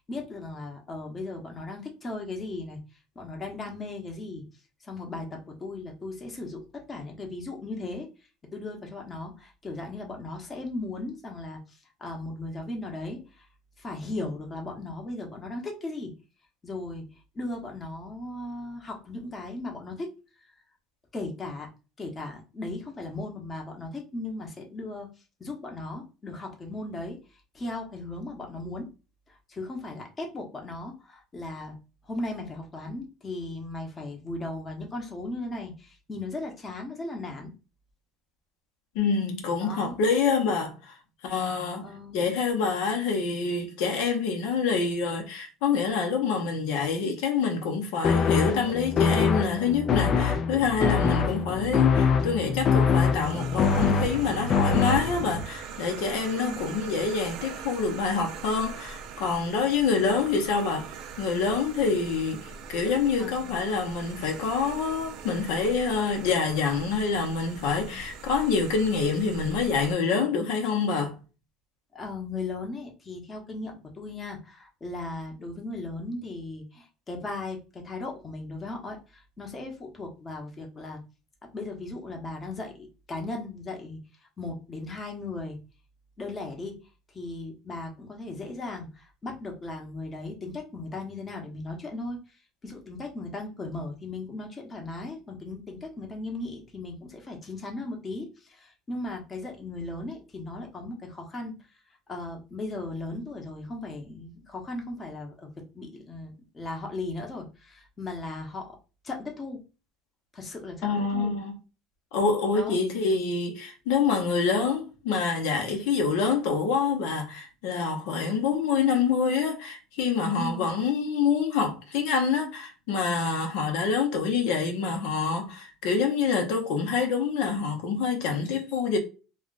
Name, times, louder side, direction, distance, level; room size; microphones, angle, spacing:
voice 1, 0.0-2.8 3.2-4.4 4.8-8.1 8.5-13.5 13.8-16.1 16.6-17.1 17.3-20.1 21.1-21.7 22.0-25.1 25.4-28.9 29.3-31.8 32.0-37.5 39.6-40.0 41.8-42.2 56.4-56.8 63.2-63.7 67.9-68.1 71.9-81.0 81.5-84.0 84.4-85.6 86.2-86.8 87.1-92.4 92.6-101.6 102.1-108.8 109.0-109.6 110.3-111.3 112.5-112.8 120.4-120.8, left 2 dB, 20° left, 0.8 m, -37 dB
voice 2, 38.9-41.0 41.2-71.2 110.8-111.6 112.1-129.0, left 5 dB, 75° left, 0.7 m, -26 dB
sound 1, 48.0-55.4, left 5 dB, 35° left, 0.3 m, -24 dB
sound 2, 53.2-69.9, right 6 dB, 55° right, 0.5 m, -41 dB
2.3 x 2.2 x 3.8 m
cardioid pair, 140°, 0 cm